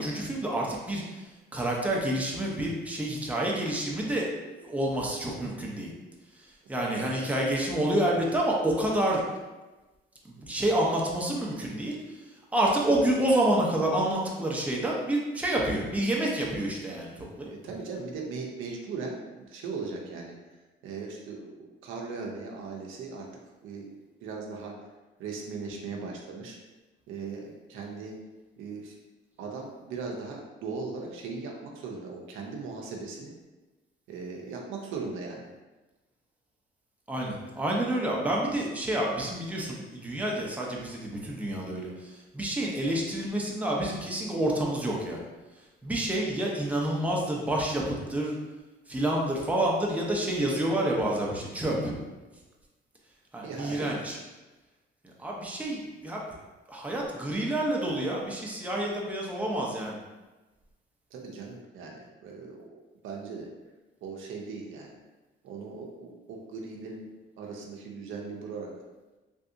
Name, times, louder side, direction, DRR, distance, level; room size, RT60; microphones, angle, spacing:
voice 1, 0.0-4.3 4.6-5.9 6.4-9.2 10.2-12.2 12.5-17.5 37.1-45.2 45.8-48.4 48.9-52.0 53.3-54.2 55.2-56.2 56.7-60.0, right 1 dB, 5° right, -3 dB, 0.6 m, -28 dB
voice 2, 6.8-7.2 17.5-20.4 20.8-23.3 23.6-23.9 24.2-24.7 25.2-26.6 27.1-28.2 28.6-29.0 29.4-33.3 34.1-35.4 53.4-53.9 61.1-62.8 63.0-63.5 64.0-65.0 65.4-67.1 67.4-68.7, right 4 dB, 90° right, 0 dB, 0.6 m, -38 dB
3.4 x 2.6 x 2.6 m, 1.2 s
cardioid pair, 90°, 20 cm